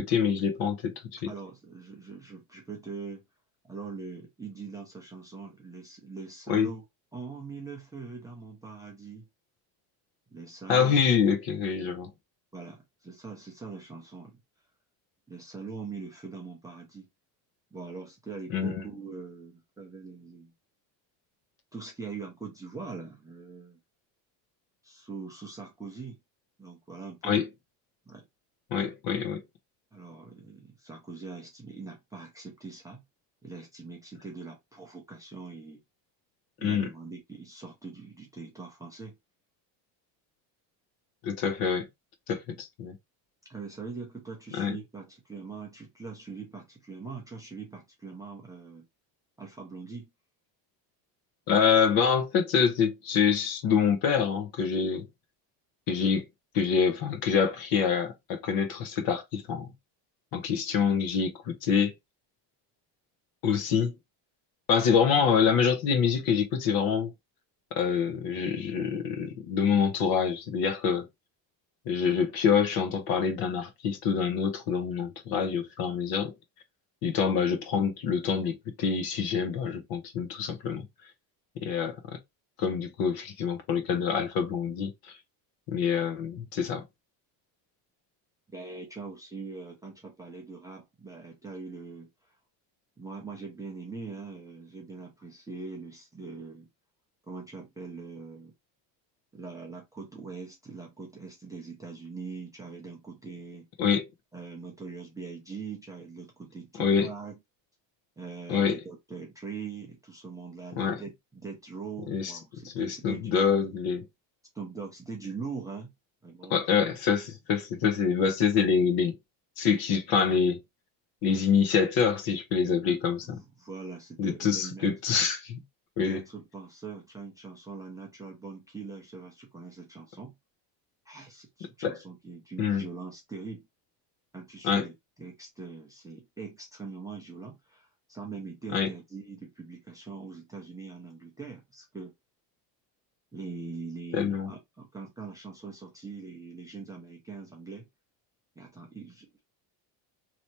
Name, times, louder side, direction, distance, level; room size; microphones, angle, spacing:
voice 1, 0.0-1.3 6.5-6.7 10.7-12.1 18.5-18.8 27.2-27.5 28.7-29.4 36.6-36.9 41.2-41.9 42.3-42.9 44.5-44.8 51.5-55.1 55.9-56.2 56.5-59.7 60.3-61.9 63.4-63.9 64.7-67.1 67.8-71.1 71.9-76.3 77.0-80.8 81.6-82.2 82.6-84.9 85.7-86.8 103.8-104.0 106.8-107.1 108.5-108.8 110.8-111.0 112.1-112.3 112.6-114.0 116.5-119.2 119.6-120.6 121.2-123.4 124.2-125.6 126.0-126.2 131.8-132.0 132.6-132.8 134.6-134.9 138.7-138.9 144.1-144.5, left 6 dB, 50° left, 0.9 m, -26 dB
voice 2, 1.3-3.2 3.7-6.8 7.1-9.3 10.3-11.0 12.5-14.4 15.3-17.0 17.7-20.5 21.7-23.8 24.8-26.2 26.6-27.4 28.1-28.3 29.9-33.0 33.4-35.8 36.6-39.2 43.5-48.9 49.4-50.1 88.5-92.1 93.0-96.7 97.3-98.5 99.3-103.7 104.3-107.4 108.2-113.3 114.5-115.9 116.2-116.6 123.2-124.9 126.0-130.3 131.1-133.7 134.3-142.1 143.3-147.9 148.6-149.4, right 4 dB, 10° right, 0.5 m, -42 dB
3.2 x 3.0 x 2.8 m
cardioid pair, 180°, 46 cm